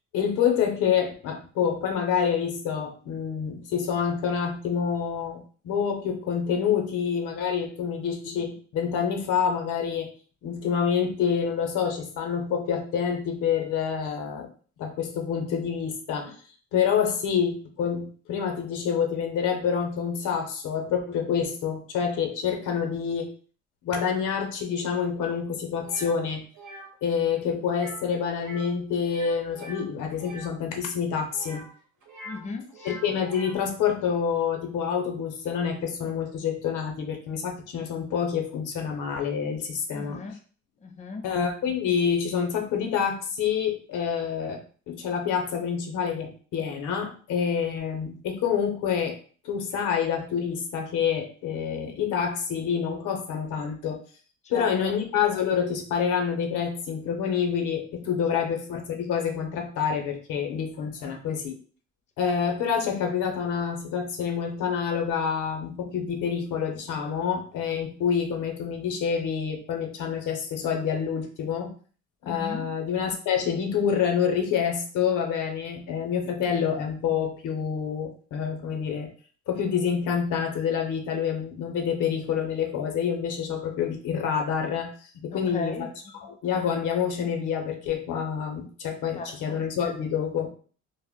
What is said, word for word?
E il punto è che, ma boh, poi magari hai visto, mhmm, si sono anche un attimo, boh, più contenuti, magari tu mi dici venti anni fa, magari ultimamente, non lo so, ci stanno un po' più attenti per eh, da questo punto di vista. Però sì, con- prima ti dicevo, ti venderebbero anche un sasso, è proprio questo, cioè che cercano di guadagnarci, diciamo, in qualunque situazione, eh, che può essere banalmente, non so, lì ad esempio ci sono tantissimi taxi, Mhm. perché i mezzi di trasporto tipo autobus non è che sono molto gettonati, perché mi sa che ce ne sono pochi e funziona male il sistema. Mhm. Mhm. Eh, quindi ci sono un sacco di taxi, eh, c'è la piazza principale che è piena, e, e comunque tu sai da turista che eh, i taxi lì non costano tanto, però in Certo. ogni caso loro ti spareranno dei prezzi improponibili e tu dovrai per forza di cose contrattare perché lì funziona così. Eh, però ci è capitata una situazione molto analoga, un po' più di pericolo, diciamo, eh, in cui, come tu mi dicevi, poi mi ci hanno chiesto i soldi all'ultimo, Mhm. eh, di una specie di tour non richiesto, va bene. Eh, mio fratello è un po' più, eh, come dire, un po' più disincantato della vita, lui è- non vede pericolo nelle cose, io invece ho proprio il, il radar e Ok, quindi gli faccio, Jacopo, andiamocene via perché qua, cioè, qua ci certo. chiedono i soldi dopo.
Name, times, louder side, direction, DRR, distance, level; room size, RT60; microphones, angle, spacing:
voice 1, 0.1-10.1 10.4-14.5 14.8-16.3 16.7-23.3 23.8-26.4 27.0-31.7 32.8-40.2 41.2-49.2 49.4-54.0 54.5-61.5 62.2-71.7 72.2-79.1 79.5-84.9 85.2-85.9 86.1-90.5, left 7 dB, 90° left, 3 dB, 0.6 m, -27 dB
sound 1, 25.8-26.2 26.5-26.9 27.7-28.1 28.3-28.7 29.0-30.5 31.3-32.4 32.7-33.7, right 1 dB, 85° right, 0.9 m, -43 dB
voice 2, 32.3-32.9 39.9-40.4 40.8-41.3 54.5-55.0 58.4-58.5 61.0-61.2 72.2-72.7 85.3-85.9 89.1-89.6, left 3 dB, 25° left, 5 dB, 0.5 m, -36 dB
2.1 x 2.1 x 3.4 m, 0.42 s
cardioid pair, 90°, 30 cm